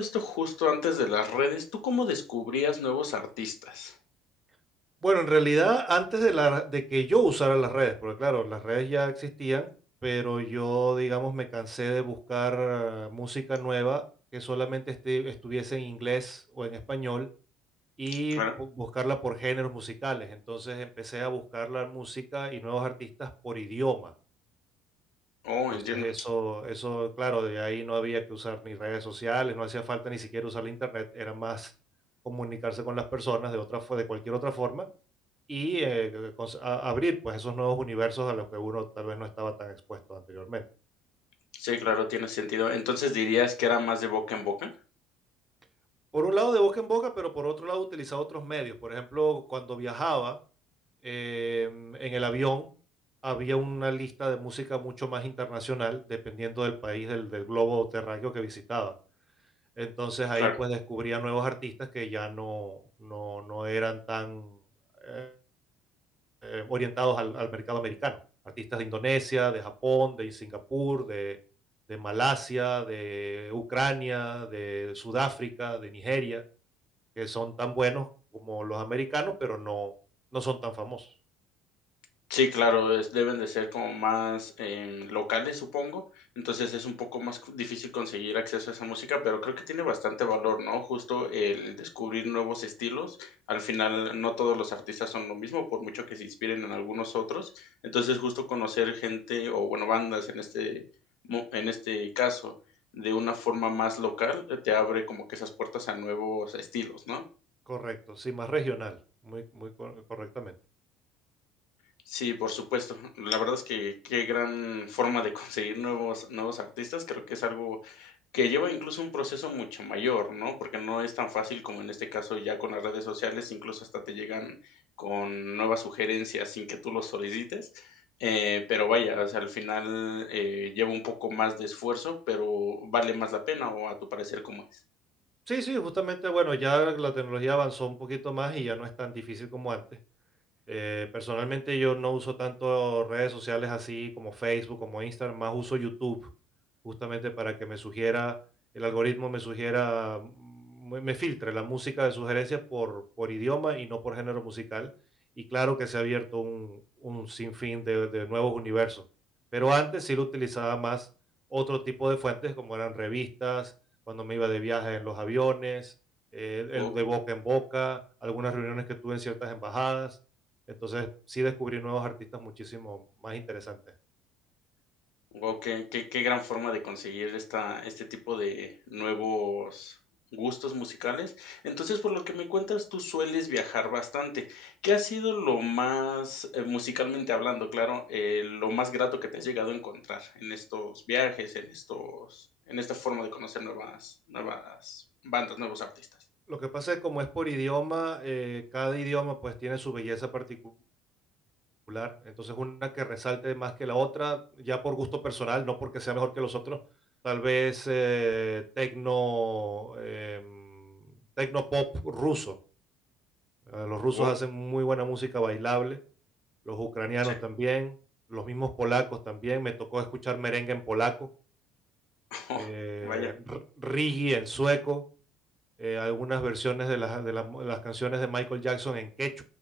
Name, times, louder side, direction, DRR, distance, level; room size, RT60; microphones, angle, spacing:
voice 1, 0.0-4.0 18.3-18.5 25.4-26.1 41.5-44.7 60.4-60.5 82.3-100.8 101.3-102.5 102.9-107.2 112.1-124.6 125.0-127.9 128.2-134.6 166.7-166.9 175.3-180.0 180.3-195.9 214.1-214.3 217.2-217.3 222.3-222.7 223.0-223.3, left 6 dB, 70° left, 7 dB, 0.4 m, -31 dB
voice 2, 5.0-9.7 10.0-14.0 14.3-17.3 18.0-24.1 25.7-31.7 32.3-34.9 35.5-40.6 46.1-50.4 51.0-52.7 53.2-58.9 59.8-64.6 65.0-65.3 66.4-68.2 68.6-71.4 71.9-76.4 77.2-78.1 78.3-79.9 80.3-81.1 107.7-109.0 109.3-110.5 135.5-139.8 140.7-146.2 146.8-148.3 148.7-154.9 155.4-159.0 159.5-161.1 161.5-163.7 164.1-165.9 166.3-170.2 170.8-173.8 196.5-200.7 201.9-206.8 207.2-211.0 211.4-212.6 213.7-216.0 216.7-217.9 218.3-221.3 222.6-225.0 225.8-229.4, right 3 dB, 20° right, 6 dB, 0.5 m, -31 dB
2.3 x 2.2 x 2.9 m, 0.37 s
hypercardioid pair, 60°, 0 cm